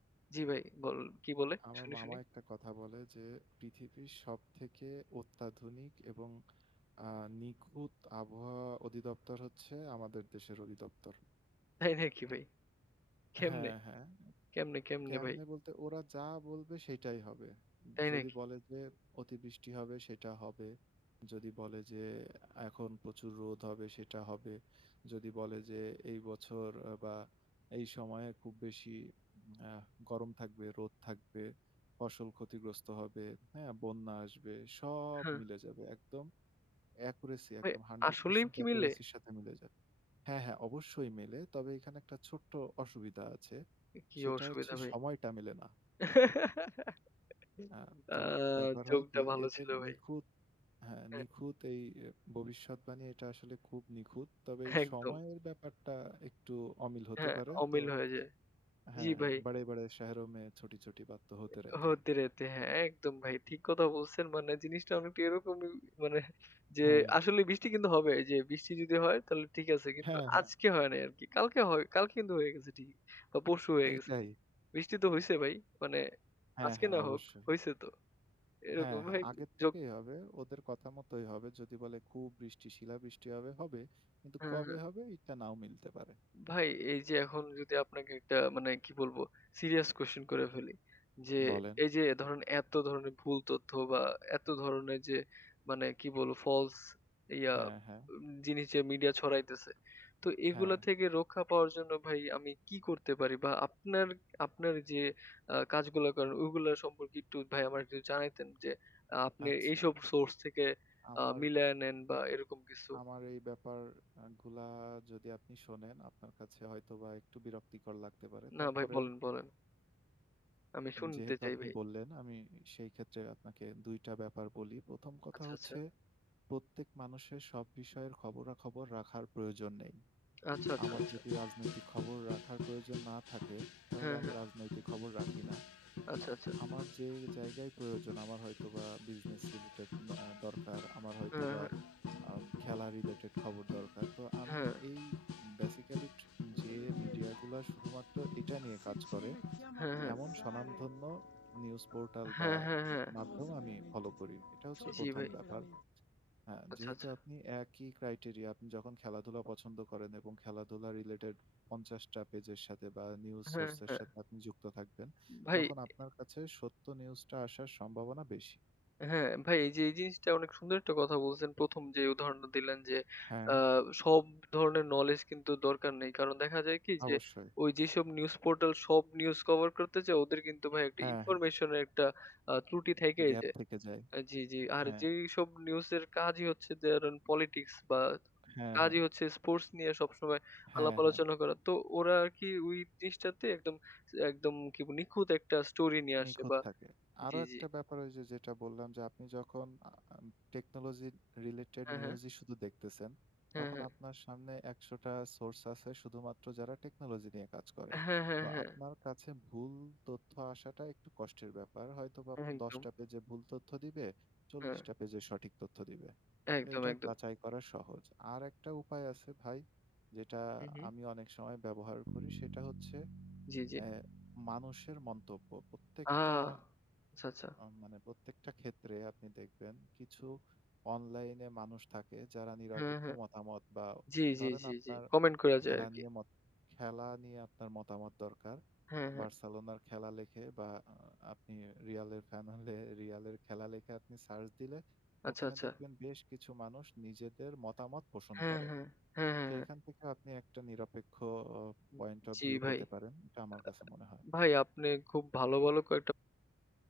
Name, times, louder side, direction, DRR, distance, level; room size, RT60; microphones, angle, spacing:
voice 1, 0.3-2.2 11.8-12.4 13.3-13.7 14.5-15.4 18.0-18.2 35.2-35.4 37.6-37.8 38.0-38.9 44.1-44.9 46.0-46.9 47.6-47.7 48.1-49.9 51.1-51.2 54.7-55.1 57.2-58.3 59.0-59.4 61.7-74.0 74.7-76.1 76.8-77.2 77.5-77.9 78.6-79.2 79.6-79.7 84.4-84.8 86.5-89.3 89.5-90.8 91.2-96.9 97.3-97.7 98.1-108.8 109.1-110.7 111.2-113.0 118.5-119.4 120.7-121.7 125.5-125.7 130.4-131.0 134.0-134.3 136.1-136.5 141.3-141.7 144.4-144.7 149.8-150.1 152.3-153.1 154.9-155.3 156.8-157.0 163.5-164.0 165.5-165.7 169.0-177.2 177.6-183.5 184.1-188.2 188.7-196.6 197.3-197.6 201.9-202.2 203.5-203.9 207.9-208.7 212.4-212.8 214.6-214.8 216.5-217.0 223.5-223.8 226.1-226.6 227.2-227.5 232.8-233.2 234.1-235.9 238.9-239.3 245.2-245.7 248.3-248.9 249.1-249.6 252.3-252.8 254.3-256.1, left 2 dB, 10° left, 0.4 m, -35 dB
voice 2, 1.6-6.4 7.0-11.2 13.4-14.3 15.1-20.8 21.2-27.3 27.7-31.6 32.0-36.3 36.9-39.6 40.3-43.6 44.2-45.7 47.7-50.2 50.8-57.9 58.9-62.0 66.8-67.2 70.0-70.5 73.8-74.3 76.6-77.4 78.7-79.5 79.7-83.9 84.2-86.2 91.4-91.8 97.5-98.1 100.5-100.8 109.4-109.9 111.0-111.5 112.9-119.1 121.0-125.9 126.5-130.0 130.8-135.6 136.2-141.7 142.2-145.1 145.4-149.4 150.0-151.2 151.5-152.8 153.1-155.7 156.5-161.4 161.7-168.6 173.2-173.6 177.0-177.5 181.0-181.4 183.2-184.1 184.8-185.1 188.5-189.0 190.7-191.2 196.2-196.7 197.2-203.2 203.6-208.0 208.4-214.1 214.5-216.1 216.6-219.7 220.1-223.1 223.7-224.0 224.4-225.6 226.0-226.6 227.6-228.1 228.4-230.4 230.8-234.0 234.3-235.1 235.7-236.2 236.7-238.6 239.1-244.8 245.4-248.7 249.5-254.2, right 2 dB, 25° right, 1.0 m, -47 dB
sound 1, 130.5-149.6, left 6 dB, 80° left, 0.4 m, -45 dB
sound 2, 146.5-155.8, left 3 dB, 55° left, 1.0 m, -52 dB
Bass guitar, 222.1-226.1, right 3 dB, 80° right, 0.7 m, -51 dB
open air
head